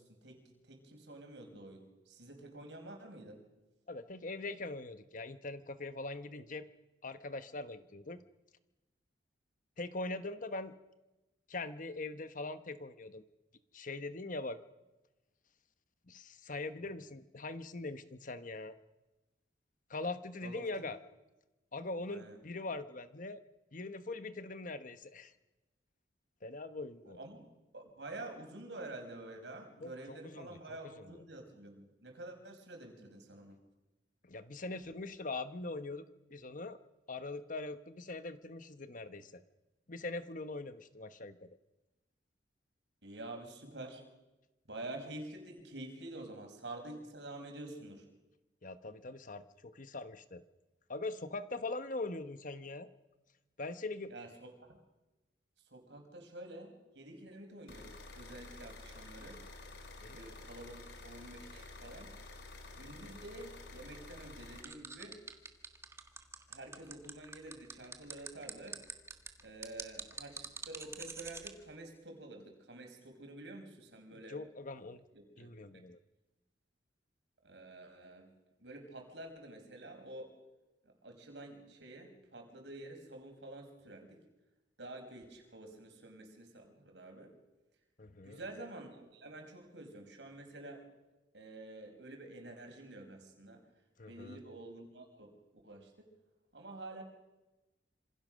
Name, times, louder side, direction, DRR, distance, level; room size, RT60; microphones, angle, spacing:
voice 1, 0.0-3.4 20.4-20.6 22.1-22.4 27.1-27.5 27.7-33.6 43.0-44.0 44.7-48.1 54.1-54.8 55.7-59.4 60.1-62.1 62.7-65.2 66.5-68.8 69.4-74.4 75.1-75.5 77.4-78.3 78.6-80.4 80.8-84.2 84.8-87.3 88.2-90.9 91.3-93.6 94.1-95.3 95.6-95.9 96.5-97.0, right 2 dB, 70° right, 4 dB, 5.4 m, -49 dB
voice 2, 3.9-6.7 7.0-8.2 9.8-10.7 11.5-13.2 13.7-14.6 16.1-18.8 19.9-21.0 21.7-23.4 23.7-25.3 26.4-27.2 29.8-31.2 34.2-36.0 36.3-36.8 37.1-39.4 39.9-41.5 48.6-50.4 50.9-52.9 53.6-54.1 60.0-60.2 74.3-75.0 75.4-76.0 88.0-88.4 94.0-94.4, left 2 dB, 45° left, 11 dB, 1.1 m, -42 dB
sound 1, 57.7-64.6, left 2 dB, 65° left, 3.3 m, -50 dB
sound 2, 64.6-71.5, right 4 dB, 15° right, 1.7 m, -45 dB
26.5 x 26.5 x 6.4 m, 1.1 s
head